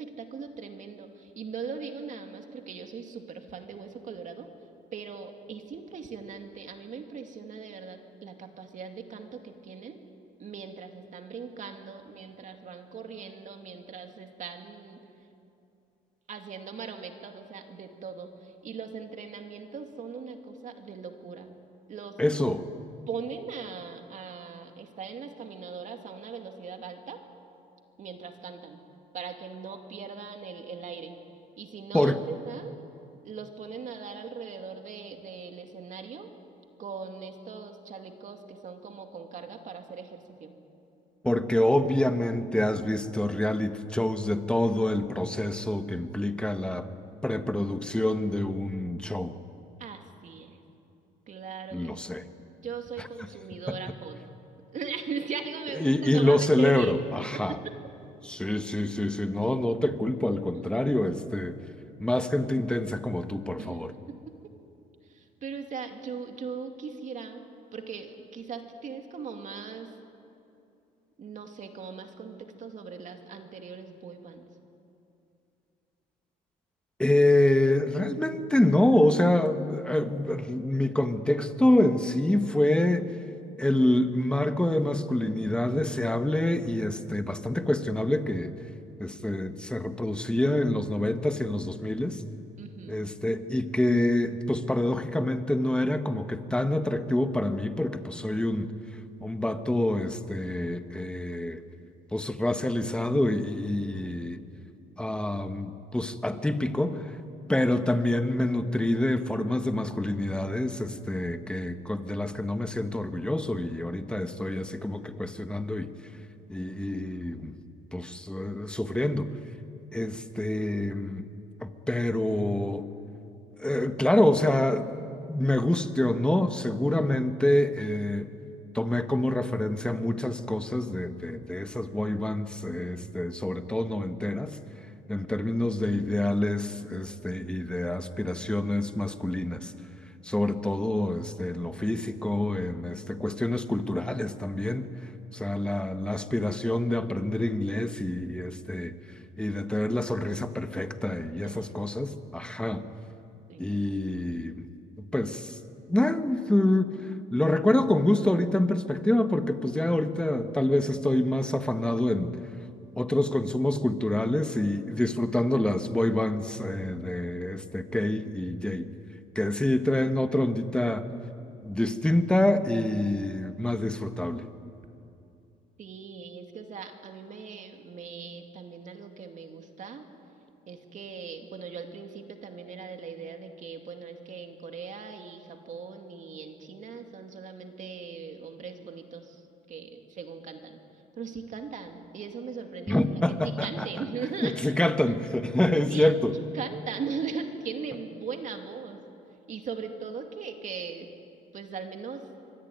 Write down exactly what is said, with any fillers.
espectáculo tremendo. Y no lo digo nada más porque yo soy súper fan de Hueso Colorado, pero es impresionante. A mí me impresiona de verdad la capacidad de canto que tienen mientras están brincando, mientras van corriendo, mientras están haciendo marometas, o sea, de todo. Y los entrenamientos son una cosa de locura. Los Eso. ponen a, a estar en las caminadoras a una velocidad alta mientras cantan, para que no pierdan el, el aire. Y si no Por... están, los ponen a dar alrededor de, del escenario con estos chalecos que son como con carga para hacer ejercicio. Porque obviamente has visto reality shows de todo el proceso que implica la preproducción de un show. Así es, claro. Lo sé. Yo soy consumidora por... si algo me y, y lo celebro, ajá. Sí, sí, sí, sí, no, no te culpo, al contrario, este, más gente intensa como tú, por favor. Pero, o sea, yo, yo quisiera, porque quizás tú tienes como más, no sé, como más contexto sobre las anteriores boy bands. Eh, realmente no, o sea, eh, mi contexto en sí fue el marco de masculinidad deseable y este, bastante cuestionable que este, se reproducía en los noventas y en los dos miles, uh-huh. este, y que pues paradójicamente no era como que tan atractivo para mí porque pues soy un, un vato este, eh, pues racializado y, y um, pues atípico, pero también me nutrí de formas de masculinidades este, que, de las que no me siento orgulloso y ahorita estoy así como que cuestionando y, y, y pues uh, sufriendo. Este, pero, eh, claro, o sea, me guste o no, seguramente eh, tomé como referencia muchas cosas de, de, de esas boy bands, este, sobre todo noventeras, en términos de ideales este, y de aspiraciones masculinas, sobre todo este, en lo físico, en este, cuestiones culturales también, o sea, la, la aspiración de aprender inglés y, este, y de tener la sonrisa perfecta y esas cosas, ajá, y pues, eh, lo recuerdo con gusto ahorita en perspectiva, porque pues ya ahorita tal vez estoy más afanado en otros consumos culturales y disfrutando las boy bands eh, de este, K y J, que sí traen otra ondita distinta y más disfrutable. Sí, es que o sea, a mí me, me también algo que me gusta es que, bueno, yo al principio también era de la idea de que, bueno, es que en Corea y Japón y en China son solamente hombres bonitos que según cantan. Pero sí cantan, y eso me sorprendió, porque sí canten. Sí cantan, es cierto. Sí cantan, tienen buena voz. Y sobre todo que, que, pues al menos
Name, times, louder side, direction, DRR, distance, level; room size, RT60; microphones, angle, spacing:
voice 1, 0.0-4.5 4.9-10.0 10.4-15.0 16.3-21.5 21.9-22.2 23.1-27.2 28.0-28.8 29.1-31.1 31.6-32.7 33.2-36.3 36.8-40.5 49.8-50.6 51.3-51.9 52.6-54.2 54.7-57.7 63.6-63.8 64.1-64.2 65.1-67.4 67.7-69.9 71.2-74.5 92.6-93.1 103.9-104.2 151.4-151.7 153.5-153.7 175.8-180.0 180.7-189.4 189.7-190.8 191.2-193.0 193.4-194.8 195.0-195.2 195.9-196.1 196.5-199.0 199.5-201.1 201.5-202.2, right 5 dB, 45° right, 5 dB, 2.5 m, -39 dB
voice 2, 22.2-22.7 31.9-32.2 41.2-46.9 47.2-49.3 51.7-52.3 53.7-53.8 55.8-57.6 58.2-61.6 62.0-63.9 77.0-83.1 83.6-88.5 89.0-92.2 92.9-98.7 99.2-101.6 102.1-104.4 105.0-107.2 107.5-115.9 116.5-117.5 117.9-119.3 119.9-121.3 121.6-122.8 123.6-125.0 125.3-128.3 128.7-134.5 135.1-139.7 140.2-144.9 145.3-148.9 149.4-152.9 153.6-154.7 155.1-155.5 155.9-157.0 157.3-162.3 163.0-168.9 169.3-171.0 171.6-174.4 192.9-193.9 194.4-196.4, left 1 dB, 5° left, 8 dB, 1.5 m, -26 dB
25.5 x 23.5 x 9.4 m, 2.7 s
cardioid pair, 110°, 17 cm